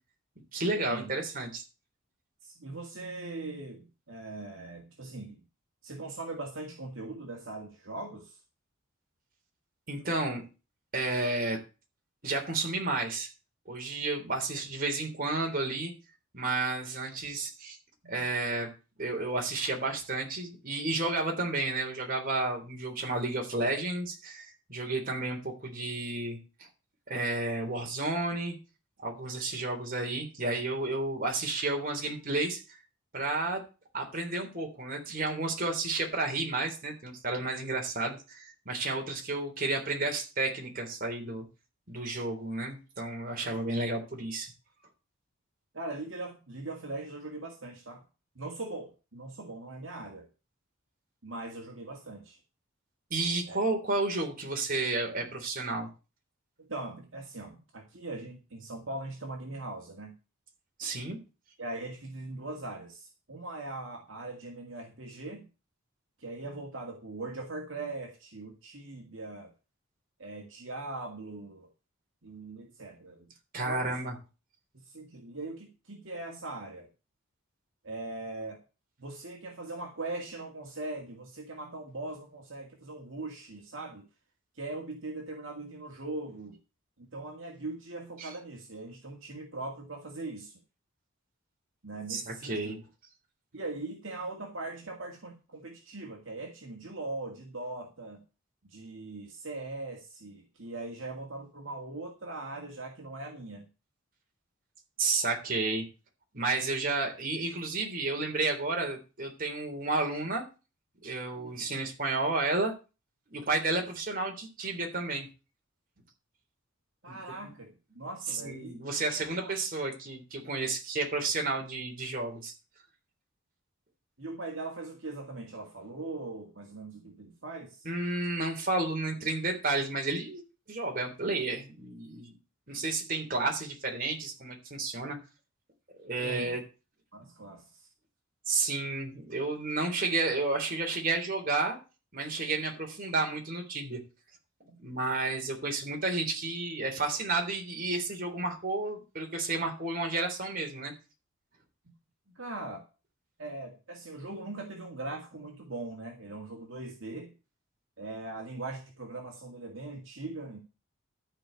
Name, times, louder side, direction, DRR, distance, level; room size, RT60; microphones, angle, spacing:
voice 1, 0.5-1.6 9.9-10.4 10.9-11.6 12.2-13.3 13.7-15.9 16.3-17.8 18.1-18.7 19.0-26.4 27.1-28.6 29.0-32.6 33.1-33.6 33.9-41.5 41.9-44.5 53.1-55.9 60.8-61.2 73.5-74.2 88.2-88.3 92.1-92.8 105.0-105.9 106.3-110.4 111.0-112.7 113.3-115.3 117.1-117.2 118.3-122.5 127.9-130.4 130.7-132.3 132.7-135.2 136.0-136.6 138.5-141.8 142.1-144.0 144.8-150.9, right 3 dB, 40° right, 2 dB, 3.5 m, -31 dB
voice 2, 2.4-5.4 5.8-8.4 18.0-18.3 45.7-48.0 48.4-50.3 51.2-52.4 53.5-53.7 56.6-60.1 61.6-65.5 66.2-69.5 70.2-71.7 72.2-73.3 73.6-74.0 74.7-76.9 77.8-78.6 79.0-84.0 84.6-86.6 87.0-90.5 91.8-92.7 93.5-98.2 98.7-103.7 111.4-111.6 117.0-118.8 119.2-119.5 124.2-127.9 136.2-136.6 137.1-137.9 144.7-144.8 151.9-152.0 152.4-152.8 153.4-157.3 158.0-160.6, right 2 dB, 70° right, 1 dB, 2.1 m, -40 dB
13.0 x 4.9 x 8.2 m, 0.31 s
head